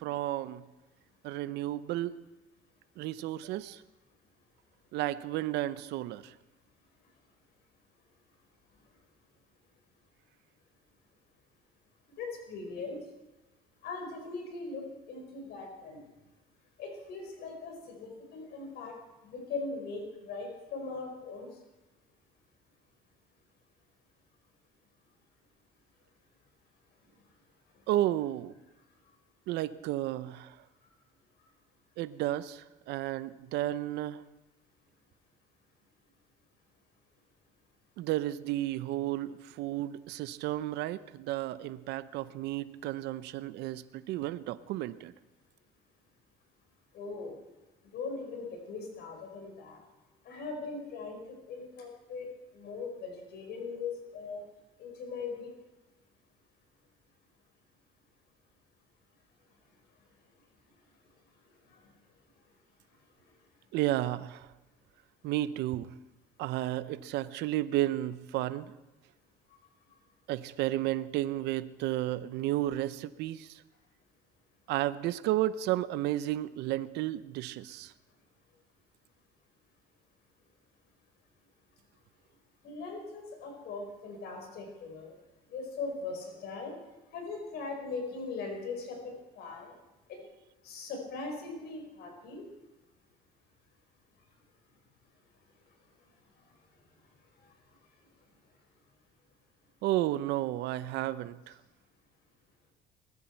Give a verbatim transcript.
from renewable resources like wind and solar. That's brilliant. I'll definitely look into that then. It feels like a significant impact we can make right from our homes. Oh, like uh, it does. And then uh, there is the whole food system, right? The impact of meat consumption is pretty well documented. Oh, don't even get me started on that. I have been trying to incorporate more vegetarian meals uh, into my week. Yeah, me too. Uh, it's actually been fun experimenting with uh, new recipes. I have discovered some amazing lentil dishes. Lentils are pro- fantastic, you know. They're so versatile. Have you tried making lentil shepherd pie? It's surprisingly hearty. Oh no, I haven't.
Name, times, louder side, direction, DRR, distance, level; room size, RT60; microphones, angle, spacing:
voice 1, 0.0-0.6 1.2-2.2 3.0-3.8 4.9-6.3 27.9-28.5 29.5-30.5 32.0-34.2 38.0-45.1 63.7-64.5 65.2-65.9 66.4-68.7 70.3-73.6 74.7-77.9 99.8-101.5, right 14 dB, 85° right, 15 dB, 0.7 m, -32 dB
voice 2, 12.2-13.0 13.8-16.0 16.8-18.9 19.2-21.5 46.9-47.3 47.9-49.8 50.2-54.4 54.8-55.5 61.7-61.8 82.6-85.1 85.5-86.7 87.1-89.7 90.1-90.2 90.6-92.5 97.4-97.5, left 4 dB, 75° left, 2 dB, 4.8 m, -40 dB
20.0 x 14.0 x 4.5 m, 1.1 s
cardioid pair, 110°, 17 cm